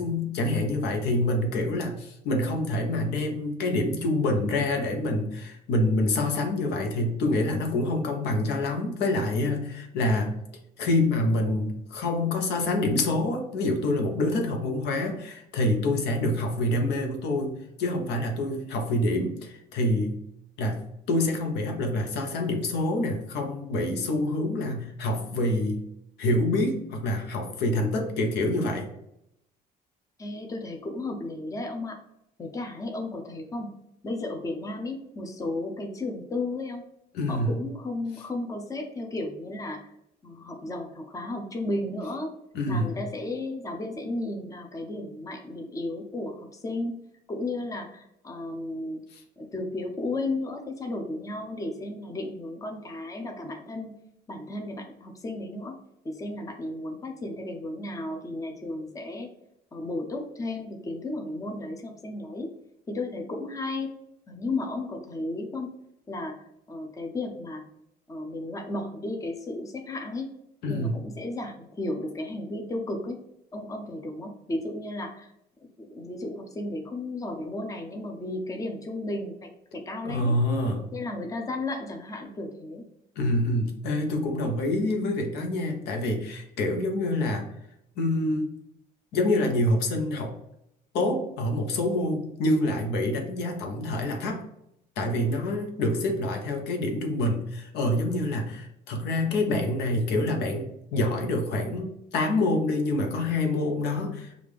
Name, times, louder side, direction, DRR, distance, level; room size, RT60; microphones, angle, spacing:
voice 1, 0.0-10.3 10.8-20.2 20.6-20.8 21.1-25.8 26.2-28.9 37.1-37.6 42.5-42.9 70.6-71.0 80.0-80.9 83.2-87.4 88.0-88.5 89.1-90.3 90.9-94.4 95.0-101.9 102.1-104.3, left 1 dB, 80° left, 3 dB, 0.9 m, -26 dB
voice 2, 30.2-32.0 32.4-33.7 34.0-36.8 37.3-39.9 40.2-42.3 42.7-46.9 47.3-49.0 49.4-53.9 54.3-55.8 56.0-59.3 59.7-62.5 62.9-63.9 64.3-65.7 66.1-66.3 66.7-67.6 68.1-70.3 70.7-73.2 73.5-75.3 75.8-80.3 80.9-82.8, left 2 dB, 20° left, 3 dB, 0.6 m, -34 dB
5.1 x 2.5 x 3.4 m, 0.79 s
cardioid pair, 110°, 17 cm